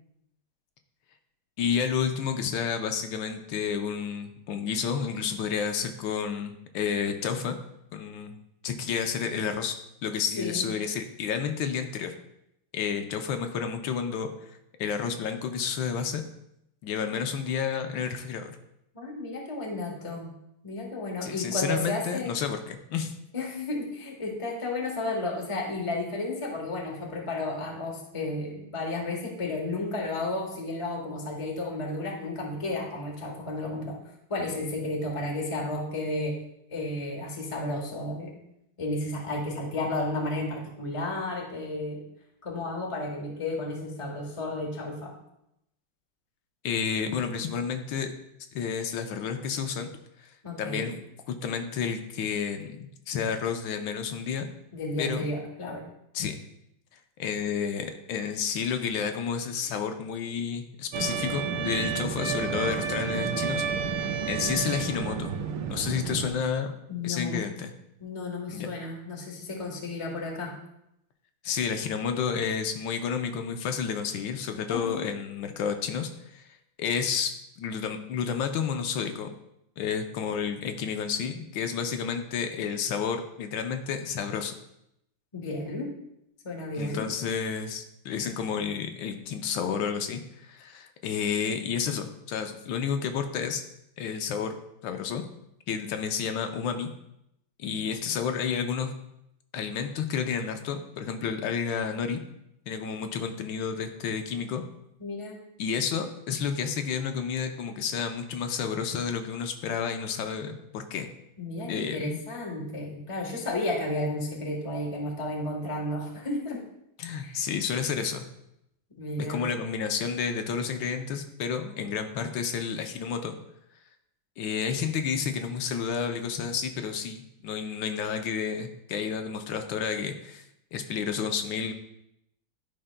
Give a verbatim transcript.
Y ya lo último que sea básicamente un, un guiso, incluso podría ser con eh, chaufa, con, si es que quiere hacer el arroz, lo que sí, eso Sí, debería ser idealmente el día anterior. Eh, chaufa mejora mucho cuando el arroz blanco que se usa de base lleva al menos un día en el refrigerador. ah, mira qué buen dato, mira qué bueno. Sí, Y cuando se sinceramente no hace, sé por qué. está, está bueno saberlo, o sea, y la diferencia, porque bueno, yo preparo arroz eh, varias veces, pero nunca lo hago, si bien lo hago como salteadito con verduras, nunca me queda como el chaufa cuando lo compro. ¿Cuál es el secreto para que ese arroz quede eh, así sabroso? Eh, ¿neces- ¿Hay que saltearlo de alguna manera en particular? Eh, ¿cómo hago para que me quede con ese sabrosor de chaufa? Eh, bueno, principalmente eh, es las verduras que se usan. Ok, También justamente el que sea arroz de menos un día, del día pero anterior, claro. sí. Eh, en sí lo que le da como ese sabor muy específico del tofu, sobre todo de restaurantes chinos, en sí es el ajinomoto. No sé si te suena ese No, ingrediente. no, no me Ya. suena. No sé si se conseguirá por acá. Sí, el ajinomoto es muy económico, muy fácil de conseguir, sobre Ok, todo en mercados chinos. Es glutam- glutamato monosódico, es como el, el químico en sí, que es básicamente el sabor literalmente sabroso. bien. Suena bien. Entonces le dicen como el, el quinto sabor o algo así. Eh, y es eso, o sea, lo único que aporta es el sabor sabroso, que también se llama umami. Y este sabor hay algunos alimentos que lo tienen harto, por ejemplo el alga nori tiene como mucho contenido de este químico. Mira, Y eso es lo que hace que una comida como que sea mucho más sabrosa de lo que uno esperaba y no sabe por qué. mira qué Eh, interesante. Claro, yo sabía que había algún secreto ahí que no estaba encontrando. sí, suele ser eso. Es como Mira, la combinación de, de todos los ingredientes, pero en gran parte es el Ajinomoto. Eh, hay gente que dice que no es muy saludable y cosas así, pero sí, no hay, no hay nada que, que haya demostrado hasta ahora que es peligroso consumir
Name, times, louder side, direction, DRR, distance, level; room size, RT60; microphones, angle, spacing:
voice 1, 1.6-7.6 7.9-8.4 8.6-9.7 10.0-12.1 12.7-14.3 14.8-16.2 16.8-18.6 21.2-23.2 46.6-48.1 48.5-49.9 50.2-50.3 50.6-50.9 51.3-54.5 55.0-55.3 56.1-56.4 57.2-65.3 65.7-66.7 67.0-67.7 68.5-68.7 71.4-76.5 76.8-79.3 79.8-84.5 86.8-93.6 94.0-94.5 94.8-95.2 95.7-96.9 97.6-98.9 99.5-102.2 102.7-104.6 105.6-111.1 111.7-112.2 117.0-118.3 119.2-123.4 124.4-130.4 130.7-131.7, left 7 dB, 70° left, 6 dB, 1.3 m, -30 dB
voice 2, 10.4-10.7 18.9-20.2 20.6-22.3 23.3-34.0 34.3-36.4 36.7-38.3 38.8-42.0 42.4-45.1 50.4-50.9 54.7-55.8 66.9-67.6 68.0-70.5 74.7-75.0 85.3-85.9 86.4-87.0 105.0-105.4 111.4-116.6 117.2-117.5 119.0-119.5, left 2 dB, 25° left, -1 dB, 0.8 m, -32 dB
sound 1, 60.9-66.3, right 6 dB, 90° right, 1.5 m, -30 dB
11.0 x 5.3 x 2.2 m, 0.81 s
omnidirectional pair, 2.3 m